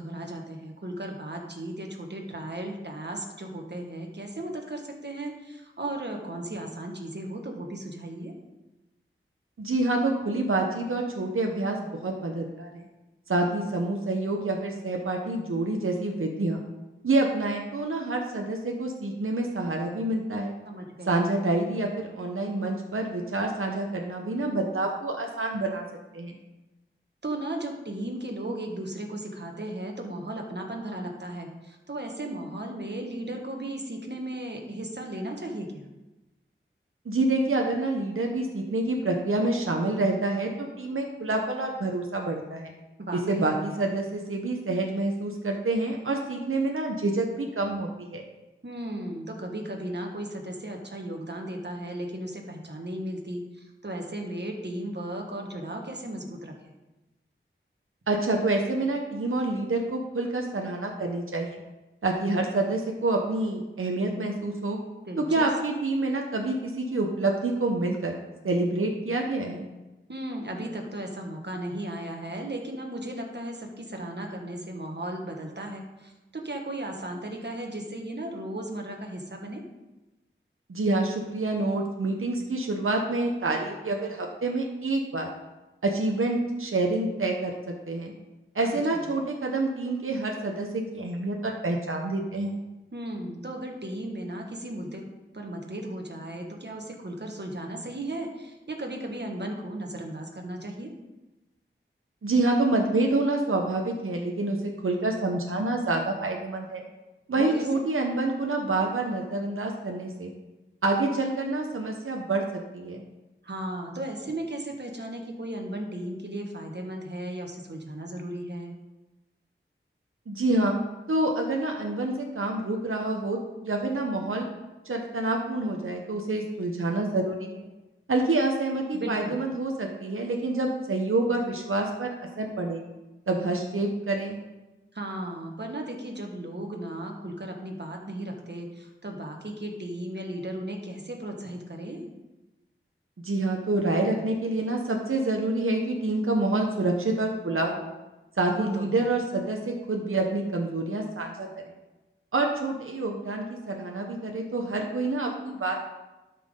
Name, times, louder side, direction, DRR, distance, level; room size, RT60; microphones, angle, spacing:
voice 1, 0.0-8.3 20.6-21.1 27.2-35.9 43.0-43.6 48.6-56.7 65.0-65.5 70.1-79.6 88.6-89.0 92.9-100.9 107.3-107.7 113.4-118.7 128.9-129.4 134.9-142.1 148.5-149.0, right 1 dB, 55° right, 2 dB, 1.6 m, -36 dB
voice 2, 9.6-12.9 13.3-16.6 17.0-20.6 21.1-25.8 26.1-26.3 37.0-42.7 43.3-48.2 58.1-61.6 62.0-64.8 65.3-68.2 68.4-69.7 80.7-85.3 85.8-87.5 87.9-88.1 88.5-92.6 102.2-106.8 107.3-110.3 110.8-113.0 120.3-120.8 121.1-124.5 124.8-127.6 128.1-132.8 133.3-134.4 143.2-147.9 148.4-151.5 152.3-155.8, right 2 dB, 75° right, 1 dB, 0.9 m, -27 dB
12.0 x 5.9 x 3.7 m, 1.1 s
wide cardioid pair, 55°, 21 cm